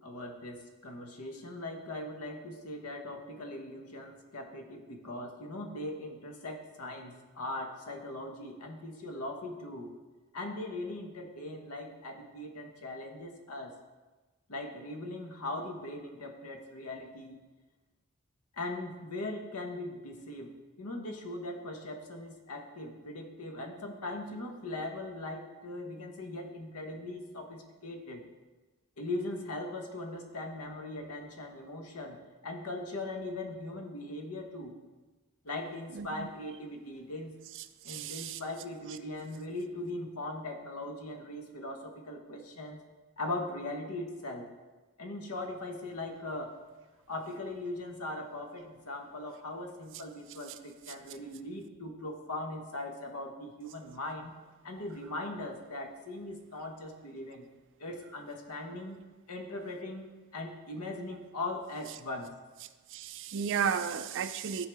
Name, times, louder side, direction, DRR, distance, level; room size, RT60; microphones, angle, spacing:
voice 1, 0.0-9.9 10.3-13.7 14.5-17.4 18.5-28.2 29.0-34.8 35.4-37.4 37.8-42.8 43.2-44.5 45.0-46.6 47.1-54.3 54.6-57.5 57.8-60.1 60.3-62.3, left 2 dB, 85° left, 3 dB, 1.1 m, -40 dB
voice 2, 35.9-36.3 37.9-38.4 62.9-64.7, right 7 dB, 55° right, 10 dB, 0.4 m, -33 dB
13.5 x 4.6 x 3.5 m, 1.2 s
head